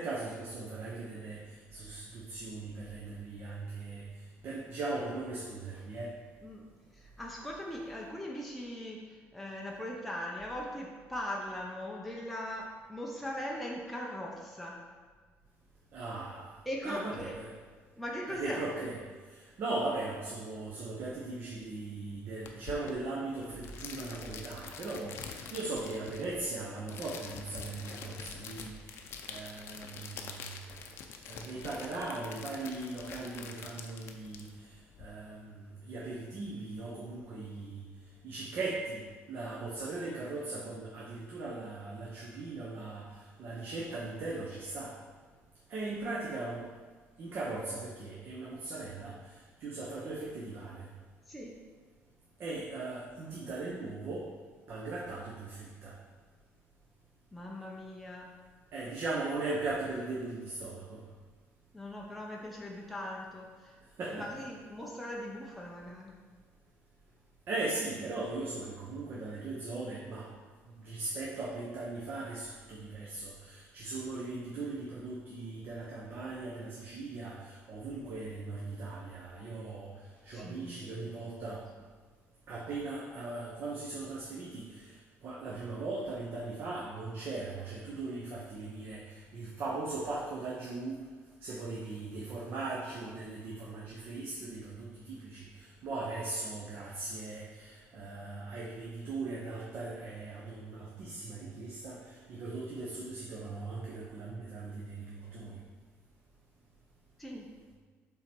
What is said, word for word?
Nel caso si possono fare anche delle sostituzioni per renderli anche, per, diciamo, per non escluderli, eh. Mm. Ascoltami, alcuni amici eh, napoletani a volte parlano della mozzarella in carrozza. Ah, e crocchè. Ma che cos'è? No, vabbè, sono, sono piatti tipici di, de, diciamo, dell'ambito frittura napoletano, però io so che a Venezia hanno fatto la mozzarella in carrozza, quindi eh, italiani, i vari locali dove fanno i, eh, gli aperitivi, no? Comunque i, i cicchetti, la mozzarella in carrozza con addirittura la, la ciurina, la, la ricetta all'interno ci sta. E in pratica in carrozza perché è una mozzarella chiusa tra due fette di pane. Sì. E uh, intinta nell'uovo, pangrattato e poi fritta. Mamma mia. Eh, diciamo non è un piatto per deboli di stomaco. No, no, però a me piacerebbe tanto. Magari mozzarella di bufala magari. Eh sì, però io so che comunque dalle tue zone, ma rispetto a vent'anni fa adesso è tutto diverso. Ci sono i venditori di prodotti della Campania, della Sicilia, ovunque nel nord Italia. Io ho amici che ogni volta, appena uh, quando si sono trasferiti, la prima volta, vent'anni fa, non c'erano, cioè tu dovevi farti venire il famoso pacco da giù se volevi dei formaggi, dei, dei formaggi freschi, dei prodotti tipici. Ma adesso, grazie uh, ai venditori e ad un'altissima richiesta, i prodotti del sud si trovano anche tranquillamente tramite dei rivenditori. Sì.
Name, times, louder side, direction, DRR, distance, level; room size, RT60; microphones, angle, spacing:
voice 1, 0.0-4.1 4.4-6.1 15.9-16.5 16.8-17.5 18.3-19.0 19.3-30.5 31.2-34.5 35.0-37.8 38.2-43.1 43.4-44.9 45.7-46.7 47.2-50.9 52.4-54.3 54.7-55.9 58.7-61.0 64.0-64.3 67.5-70.3 70.6-79.9 80.2-81.6 82.5-85.0 85.2-91.0 91.4-105.6, right 3 dB, 50° right, -4 dB, 1.0 m, -39 dB
voice 2, 7.0-14.8 16.7-17.4 18.0-18.7 51.3-51.6 57.3-58.3 61.7-63.8 64.1-66.2 80.3-81.0 107.2-107.5, left 1 dB, ahead, -3 dB, 0.7 m, -40 dB
sound 1, 22.5-35.1, left 6 dB, 60° left, 0.6 m, -46 dB
7.4 x 3.8 x 4.5 m, 1.5 s
cardioid pair, 165°, 5 cm